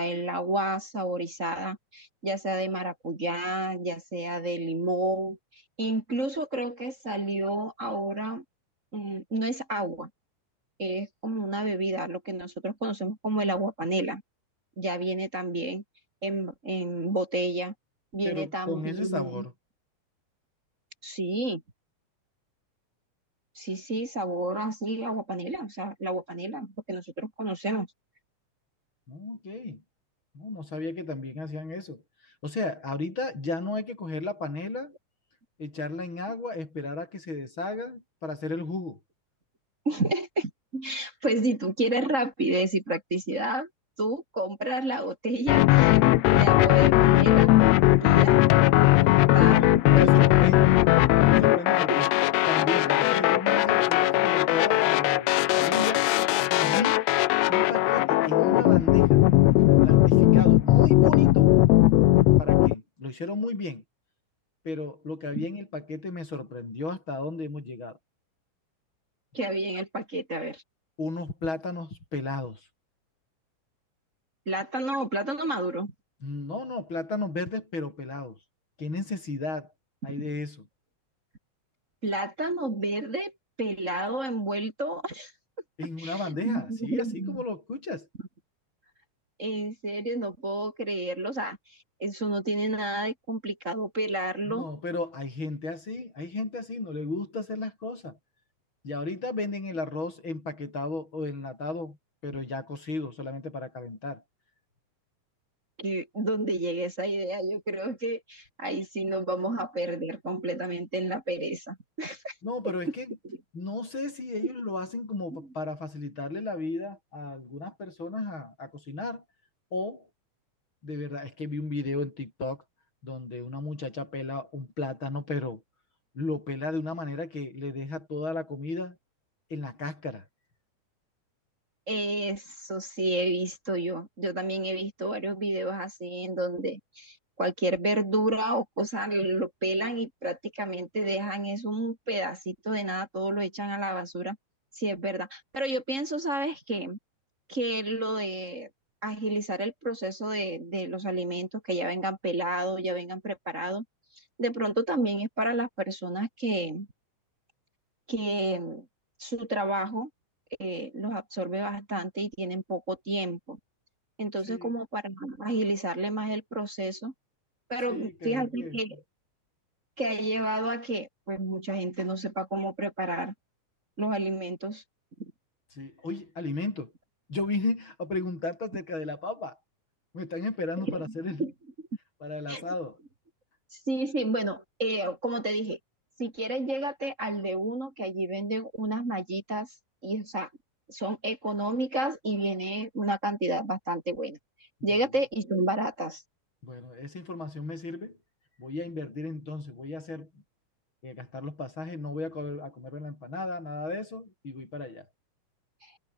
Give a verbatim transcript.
el agua saborizada, ya sea de maracuyá, ya sea de limón. Incluso creo que salió ahora, mm, no es agua, es como una bebida, lo que nosotros conocemos como el agua panela. Ya viene también en, en botella, viene Pero con ese también, sabor. sí, sí, sí, sabor así, agua panela, o sea, la agua panela, lo que nosotros conocemos. No, ok. No, no sabía que también hacían eso. O sea, ahorita ya no hay que coger la panela, echarla en agua, esperar a que se deshaga para hacer el jugo. Pues si tú quieres rapidez y practicidad, tú compras la botella de agua de panela y ya, está Me perfecto. sorprende, me sorprende porque también yo soy de una generación donde toda la familia tenía un paquete en una bandeja, plastificado, muy bonito. ¿Para qué? Lo hicieron muy bien, pero lo que había en el paquete me sorprendió hasta dónde hemos llegado. Que había en el paquete, a ver, Unos plátanos pelados. plátano, plátano maduro. No, no, plátanos verdes, pero pelados. ¿Qué necesidad hay de eso? Plátano verde pelado envuelto. En una bandeja, sí, así como lo escuchas. En serio, no puedo creerlo. O sea, eso no tiene nada de complicado pelarlo. No, pero hay gente así, hay gente así, no le gusta hacer las cosas. Y ahorita venden el arroz empaquetado o enlatado, pero ya cocido, solamente para calentar. Que donde llegue esa idea, yo creo que ahí sí nos vamos a perder completamente en la pereza. No, pero es que no sé si ellos lo hacen como pa- para facilitarle la vida a algunas personas a, a cocinar o de verdad, es que vi un video en TikTok donde una muchacha pela un plátano, pero lo pela de una manera que le deja toda la comida en la cáscara. Eso sí he visto yo. Yo también he visto varios videos así en donde cualquier verdura o cosa lo pelan y prácticamente dejan eso un pedacito de nada, todo lo echan a la basura. Sí, es verdad. Pero yo pienso, ¿sabes qué? Que lo de agilizar el proceso de, de los alimentos, que ya vengan pelados, ya vengan preparados, de pronto también es para las personas que, que su trabajo eh, los absorbe bastante y tienen poco tiempo. Entonces, Sí, como para agilizarle más el proceso, pero sí, creo fíjate que que, que ha llevado a que pues mucha gente no sepa cómo preparar los alimentos. sí. Oye, alimento. Yo vine a preguntarte acerca de la papa. Me están esperando para hacer el, para el asado. Sí, sí, bueno, eh, como te dije, si quieres, llégate al de uno que allí venden unas mallitas y, o sea, son económicas y viene una cantidad bastante buena. Bueno, Llégate y son baratas. bueno, esa información me sirve. Voy a invertir entonces, voy a hacer, eh, gastar los pasajes, no voy a, comer, a comerme la empanada, nada de eso, y voy para allá.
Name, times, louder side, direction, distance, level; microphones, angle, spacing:
voice 1, 0.0-5.4 5.8-8.4 8.9-10.1 10.8-14.2 14.8-15.8 16.2-17.7 18.1-19.4 21.0-21.6 23.5-27.9 39.8-43.7 44.0-46.0 46.3-47.6 48.0-48.4 49.3-50.3 51.9-52.0 65.3-65.4 69.3-70.6 74.5-75.9 80.2-80.3 82.0-83.3 83.6-85.3 86.0-87.4 89.4-91.6 92.0-94.7 105.8-112.3 114.4-114.5 115.3-115.4 131.9-144.4 144.7-147.0 147.5-148.7 149.0-153.8 154.4-156.9 158.1-158.8 159.2-160.1 160.6-163.6 164.2-167.1 167.7-169.0 170.0-173.3 174.0-174.8 180.9-181.1 181.4-181.5 182.5-182.6 183.9-185.8 186.2-189.7 190.0-190.5 190.9-194.4 194.8-196.2, right 1 dB, 25° right, 3.1 m, -30 dB
voice 2, 18.2-19.5 29.1-29.8 30.3-32.0 32.4-34.9 35.6-39.0 48.9-50.8 51.2-52.1 52.5-56.1 56.5-57.1 57.5-59.2 59.8-61.5 62.4-63.8 64.6-68.0 71.0-72.7 76.2-78.4 78.8-79.7 80.0-80.7 85.8-88.1 94.5-98.2 98.8-102.0 102.2-104.2 112.4-113.2 113.5-119.2 119.7-120.1 120.8-122.6 123.0-125.6 126.1-129.0 129.5-130.2 164.5-164.7 167.9-168.8 175.7-176.9 177.3-179.6 180.1-181.5 182.2-183.0 194.9-195.0 196.6-198.2 198.6-200.3 201.0-205.1, left 2 dB, 40° left, 6.5 m, -34 dB
sound 1, 45.5-62.7, left 17 dB, 75° left, 1.7 m, -19 dB
omnidirectional pair, 3.5 m